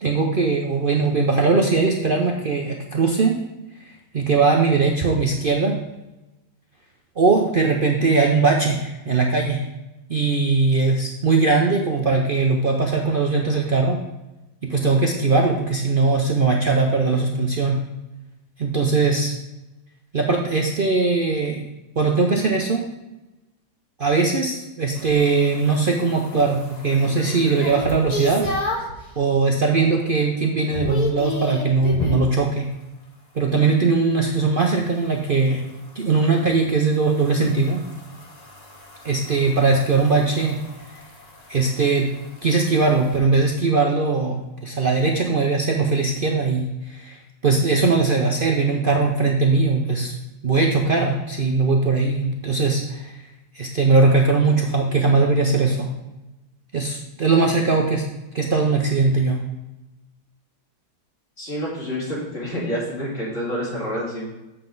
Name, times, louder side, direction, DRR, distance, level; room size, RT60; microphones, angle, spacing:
voice 1, 0.0-3.4 3.8-5.8 7.2-9.6 10.1-14.0 14.6-17.8 18.6-19.3 20.1-21.6 22.0-22.9 24.0-28.5 29.2-32.7 33.3-35.6 35.9-37.8 39.0-40.6 41.5-42.1 42.4-47.2 47.4-50.1 50.4-53.1 53.5-55.9 56.7-58.0 58.3-59.4, right 4 dB, 55° right, 1 dB, 0.6 m, -20 dB
sound 1, 24.9-29.0 29.5-29.9 30.2-32.3 34.8-43.2, left 1 dB, 25° left, 1.1 m, -33 dB
voice 2, 61.4-64.3, equal, 45° left, -6 dB, 3.2 m, -28 dB
7.8 x 6.9 x 3.9 m, 0.98 s
omnidirectional pair, 1.9 m